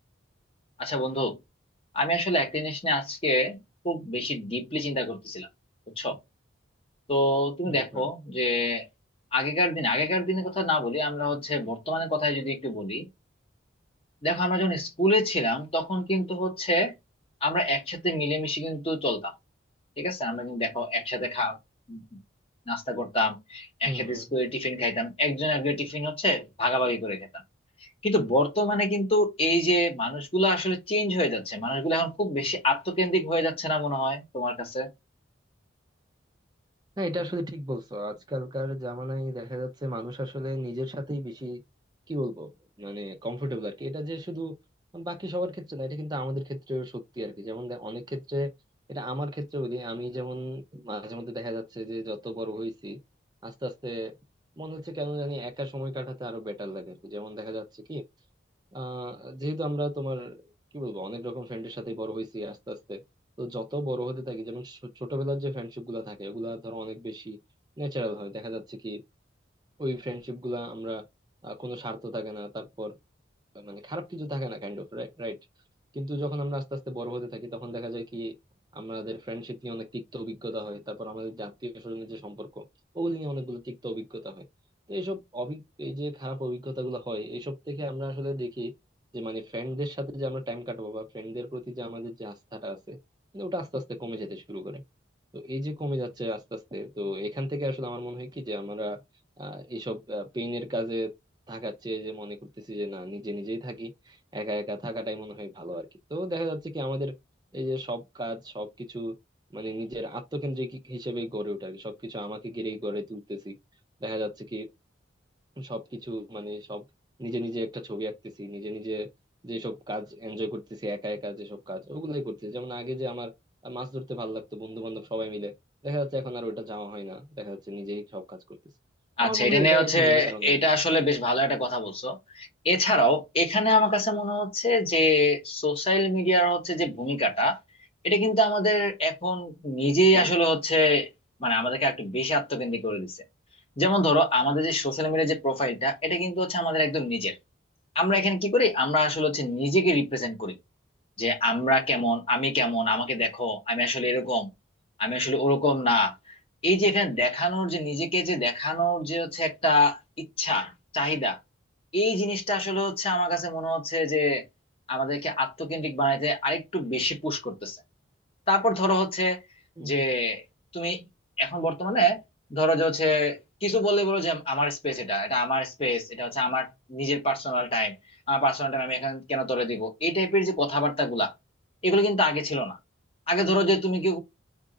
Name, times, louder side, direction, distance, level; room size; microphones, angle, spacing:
voice 1, 0.8-1.4 1.9-3.6 3.8-5.5 6.0-6.2 7.1-8.9 9.3-13.1 14.2-16.9 17.4-19.3 20.0-21.6 21.9-22.2 22.7-27.3 28.0-34.9 129.2-137.6 138.0-141.1 141.4-143.2 143.8-147.4 147.9-150.5 151.2-154.5 155.0-156.3 156.6-161.4 161.9-164.4 164.9-167.8 168.5-169.4 169.8-170.4 170.7-171.1 171.4-172.2 172.5-177.9 178.3-181.3 181.8-182.8 183.3-184.2, left 1 dB, 30° left, 0.9 m, -25 dB
voice 2, 7.7-8.1 23.9-24.3 37.0-41.6 42.1-42.5 42.8-44.5 44.9-48.5 48.9-53.0 53.4-54.1 54.6-58.0 58.7-63.0 63.4-67.4 67.8-69.0 69.8-71.0 71.4-72.9 73.5-75.4 75.9-78.3 78.7-82.6 82.9-84.4 84.9-88.7 89.1-93.0 93.3-94.8 95.3-99.0 99.4-101.1 101.5-107.1 107.5-109.1 109.5-113.6 114.0-114.7 115.6-116.8 117.2-119.1 119.4-123.3 123.6-125.5 125.8-128.6 129.2-130.5 169.8-169.9, equal, 20° right, 0.5 m, -34 dB
4.9 x 2.4 x 3.7 m
head